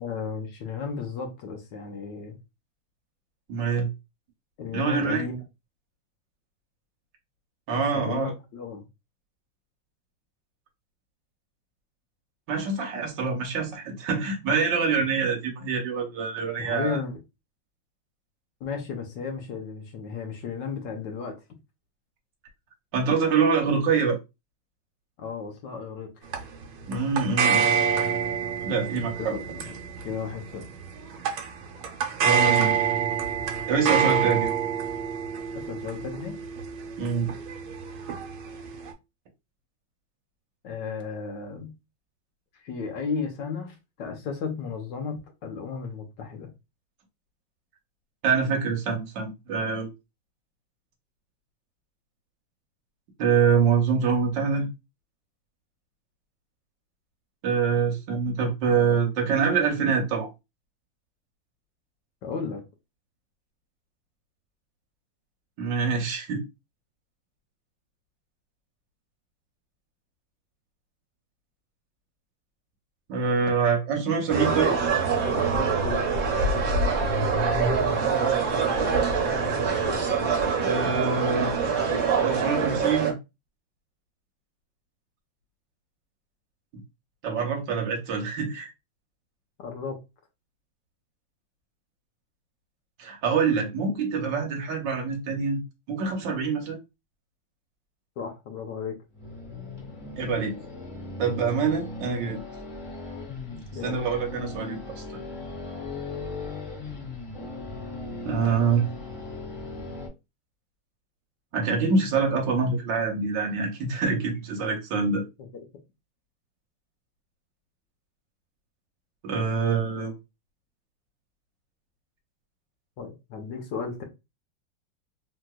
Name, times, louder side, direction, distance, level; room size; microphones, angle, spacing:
voice 1, 0.0-2.4 4.6-5.4 7.7-8.8 16.6-17.2 18.6-21.3 25.2-26.3 28.7-28.9 29.2-29.8 30.0-30.7 35.5-36.4 40.6-41.7 42.6-46.5 62.2-62.6 75.8-76.1 89.6-90.0 98.2-99.0 103.5-104.0 115.4-115.5 123.0-124.0, left 5 dB, 70° left, 1.2 m, -34 dB
voice 2, 3.5-3.9 4.7-5.2 7.7-8.3 12.5-17.0 22.9-24.2 26.9-27.7 28.6-29.3 32.2-32.8 33.7-34.5 37.0-37.3 48.2-49.9 53.2-54.7 57.4-60.3 65.6-66.4 73.1-74.8 80.6-81.5 82.2-83.2 87.2-88.7 93.0-95.6 95.9-96.8 100.2-100.6 101.2-102.4 103.8-105.0 108.2-108.9 111.5-115.2 119.2-120.1, right 5 dB, 70° right, 1.5 m, -25 dB
sound 1, 26.3-38.9, right 7 dB, 85° right, 1.5 m, -27 dB
sound 2, 74.3-83.1, right 5 dB, 50° right, 1.3 m, -24 dB
sound 3, 99.1-110.1, left 3 dB, 15° left, 1.4 m, -38 dB
3.3 x 2.9 x 2.2 m
omnidirectional pair, 2.2 m